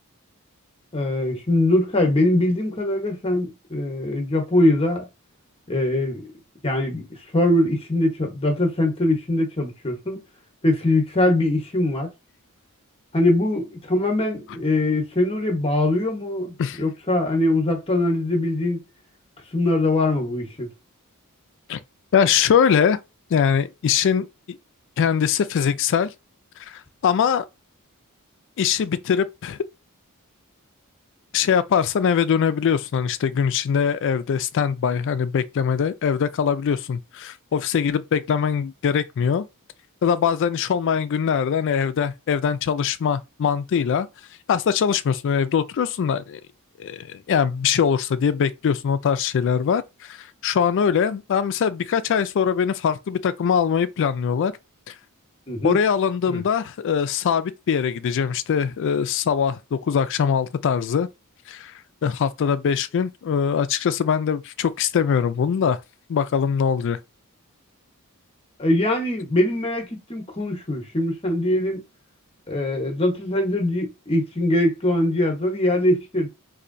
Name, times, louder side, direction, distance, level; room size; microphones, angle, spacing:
voice 1, 0.9-5.1 5.7-6.3 6.6-7.0 7.3-10.2 10.6-12.1 13.1-18.8 19.5-20.7 55.5-55.8 56.3-56.4 68.6-71.8 72.5-76.3, left 1 dB, 25° left, 0.9 m, -22 dB
voice 2, 22.1-23.0 23.3-24.6 25.0-26.1 26.6-27.4 28.6-29.6 31.3-39.5 40.0-44.1 44.5-46.4 46.8-54.5 54.9-55.0 55.6-61.1 61.5-61.7 62.0-65.8 66.1-67.0, left 7 dB, 60° left, 0.3 m, -22 dB
4.2 x 2.6 x 2.5 m
head